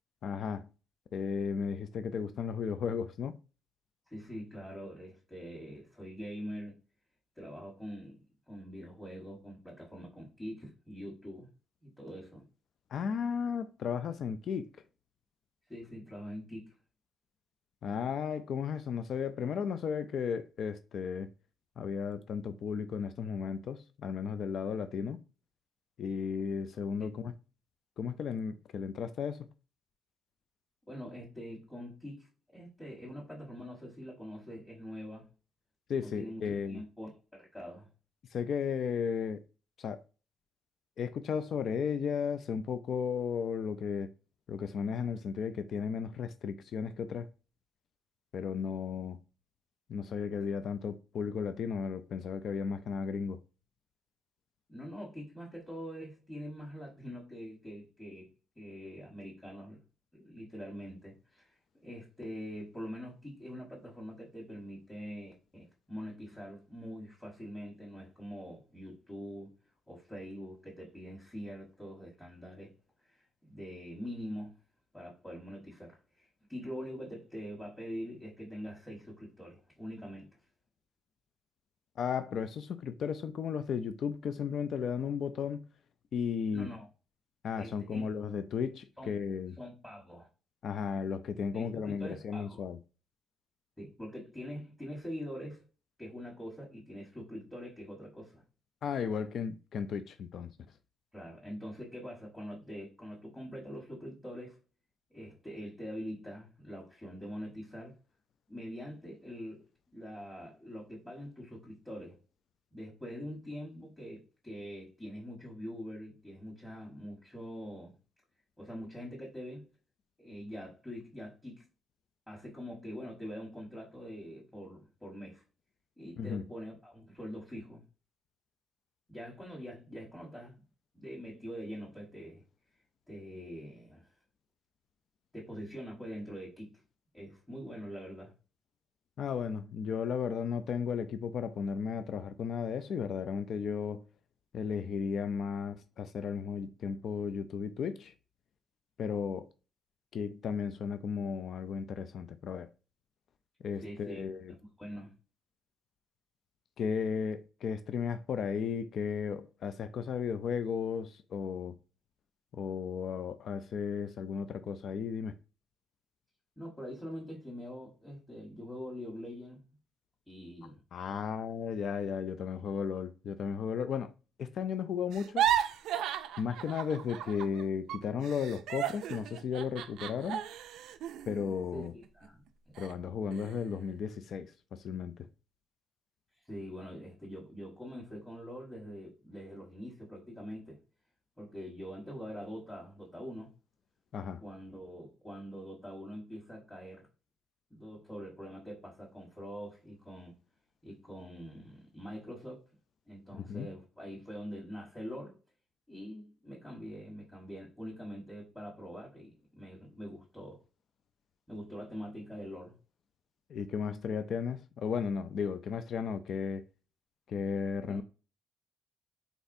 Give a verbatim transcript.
Ajá. Eh, me dijiste que te gustan los videojuegos, ¿no? Sí, sí, claro, este, soy gamer, trabajo con, con videojuegos, con plataformas, con Kick, YouTube y todo eso. Ah, trabajas en Kick. Sí, sí, trabajo en Kick. Ay, ¿cómo es eso? No sabía, primero no sabía que este había tanto público en estos momentos, al menos del lado latino. Y segundo, ¿cómo es, cómo es que le, que le entraste a eso? Bueno, este, con Kick, este, es una plataforma, no sé si la conoces, es nueva, Sí, no tiene sí. mucho eh, tiempo en el mercado. sé que, o sea, he escuchado sobre ella, sé un poco lo que, lo que se maneja en el sentido de que tiene menos restricciones que otras, pero no, no sabía que había tanto público latino, pensaba que había más que nada gringo. No, no, Kick más que todo es, tiene más latinos que, que, que, que americanos, literalmente. Este, por lo menos Kick es una plataforma que te permite eh, monetizar muy fácilmente, no es como YouTube o Facebook que te piden ciertos estándares de mínimo para poder monetizar. Kick lo único que te, te va a pedir es que tengas seis suscriptores únicamente. Ah, pero esos suscriptores son como los de YouTube que simplemente le dan un botón No, y... no, Ah, son este, como es- los de Twitch son, que... son pagos. Ajá, los que tienen como Seis que la suscriptores membresía pagos. mensual. Sí, porque tienes, tienes seguidores, que es una cosa, y tienes suscriptores, que es otra cosa. Ah, igual que en, que en Twitch entonces. Claro, entonces, ¿qué pasa? Cuando, te, cuando tú completas los suscriptores, este, él te habilita la opción de monetizar mediante el, la, lo que pagan tus suscriptores. Después de un tiempo que, que tienes muchos viewers, tienes mucha, mucho, o sea, mucha gente que te ve, eh, ya Twitch, ya Kick hace como que, bueno, te va a dar un contrato de, por, por mes y te Ujú. pone a un sueldo fijo. Ya es cuando, ya, ya es cuando estás de, metido de lleno, pues te, te, te posicionas pues dentro de Kick. Es muy bueno, la verdad. Ah, bueno, yo la verdad no tengo el equipo para ponerme a trabajar con nada de eso y verdaderamente yo elegiría más hacer al mismo tiempo YouTube y Twitch, pero Kick también suena como algo interesante. Pero a ver, Sí, sí, es este, muy bueno. ¿qué, qué streameas por ahí? ¿Qué haces cosas de videojuegos o, o haces alguna otra cosa ahí? Dime. No, por ahí solamente streameo, este, yo juego League of Legends y Ah, ya, ya, yo también juego LOL. Yo también juego LOL. Bueno, este año no he jugado mucho, más que nada desde que quitaron lo de los cofres, no sé si ya lo recuperaron, sí, pero, sí, ah, pero ando jugando desde el dos mil dieciséis fácilmente. sí, bueno, este, yo, yo comencé con LoL desde, desde los inicios prácticamente, porque yo antes jugaba era Dota, Dota uno Ajá. cuando, cuando Dota uno empieza a caer do- sobre el problema que pasa con Frost y con, y con Microsoft. Ujú. Entonces ahí fue donde nace LoL y me cambié, me cambié únicamente para probar y me, me gustó, me gustó la temática de LoL. ¿Y qué maestría tienes? O bueno, no, digo, ¿qué maestría no? ¿Qué, qué Bueno, ren-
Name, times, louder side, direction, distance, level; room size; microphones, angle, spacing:
voice 1, 0.2-0.7 1.1-3.4 12.9-14.7 17.8-21.3 21.8-25.2 26.0-27.3 28.0-29.5 35.9-36.8 38.3-39.4 39.8-40.0 41.0-44.1 44.5-47.3 48.3-49.2 49.9-53.4 82.0-85.6 86.1-86.8 87.4-89.6 90.6-92.8 98.8-100.5 126.2-126.4 139.2-144.0 144.5-148.1 149.0-149.5 150.1-152.7 153.6-154.5 156.8-161.7 162.5-165.3 170.9-174.1 174.4-175.5 176.4-180.4 181.3-181.9 182.8-184.5 184.8-185.1 194.1-194.4 203.3-203.7 213.5-216.6 217.3-218.0, left 6 dB, 60° left, 0.4 m, -34 dB
voice 2, 4.1-6.8 7.4-11.5 11.8-12.4 15.7-16.7 27.0-27.1 30.9-35.3 36.0-37.9 54.7-59.8 60.1-65.3 65.9-69.5 69.9-72.7 73.1-74.5 74.9-80.3 86.5-86.9 87.5-88.1 89.0-89.1 89.6-90.3 91.5-92.6 93.8-95.6 96.0-98.4 101.1-104.6 105.1-108.0 108.5-109.6 109.9-112.2 112.7-117.9 118.6-119.7 120.2-121.7 122.3-125.4 126.0-127.9 129.1-130.6 130.9-132.4 133.1-134.1 135.3-136.7 137.1-138.3 153.8-154.2 154.8-155.2 166.6-169.6 170.3-170.8 181.7-182.4 186.4-190.8 191.4-193.5 194.4-197.1 197.7-200.4 200.8-202.7 203.1-205.4 205.9-210.6 211.5-212.8 217.9-218.0, equal, 10° left, 1.4 m, -44 dB
Female Creepy Goofy Kira Laugh, 175.1-177.6 177.9-182.3 182.8-182.9 183.3-183.8, right 10 dB, 90° right, 0.4 m, -35 dB
4.1 x 3.5 x 2.6 m
cardioid pair, 130°, 0 cm